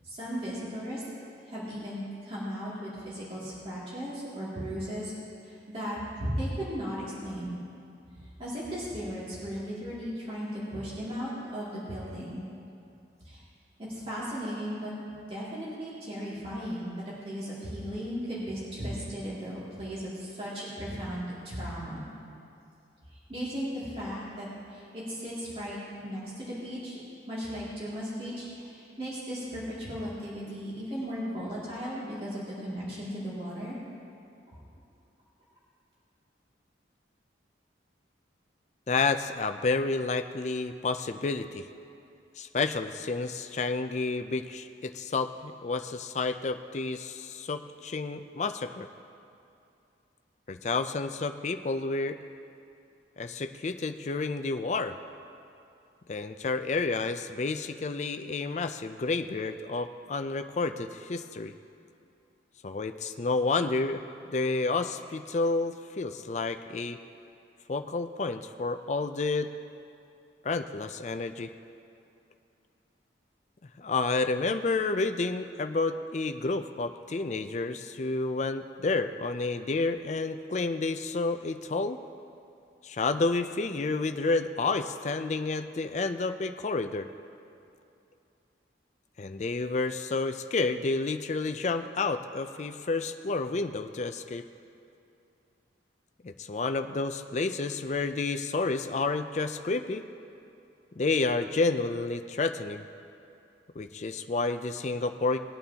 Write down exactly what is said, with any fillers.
Some visitors have even come out with physical scratches or bruises that they could not explain, as if the spirits were literally trying to push them out of the building. It's fascinating but definitely terrifying that a place of healing could be twisted into a place of such profound trauma. Do you think the fact that it sits right next to the beach, much like Dumas Beach, makes this spiritual activity even more volatile because of the connection to the water? That's a very likely possibility, especially since Changi Beach itself was the site of the Sokching massacre, where thousands of people were executed during the war. The entire area is basically a massive graveyard of unrecorded history. So it's no wonder the hospital feels like a focal point for all the relentless energy. I remember reading about a group of teenagers who went there on a dare and claimed they saw a tall, shadowy figure with red eyes standing at the end of a corridor. And they were so scared they literally jumped out of a first floor window to escape. It's one of those places where the stories aren't just creepy, they are genuinely threatening, which is why the Singapore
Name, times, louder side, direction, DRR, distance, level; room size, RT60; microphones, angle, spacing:
voice 1, 0.0-1.0 1.5-5.1 5.4-7.6 8.4-12.4 13.2-13.4 13.8-14.9 15.3-16.9 17.2-22.1 23.1-27.0 27.3-33.8 34.5-34.6, equal, 30° right, -9 dB, 2.4 m, -36 dB
voice 2, 38.9-41.6 42.4-48.9 50.5-52.2 53.2-54.9 56.1-61.5 62.6-64.0 64.3-67.0 67.7-69.5 70.4-71.5 73.8-82.0 82.8-87.1 89.2-94.4 96.2-100.0 101.0-102.9 103.8-105.4, left 3 dB, 40° left, 8 dB, 0.4 m, -30 dB
19.5 x 9.2 x 2.8 m, 2.6 s
head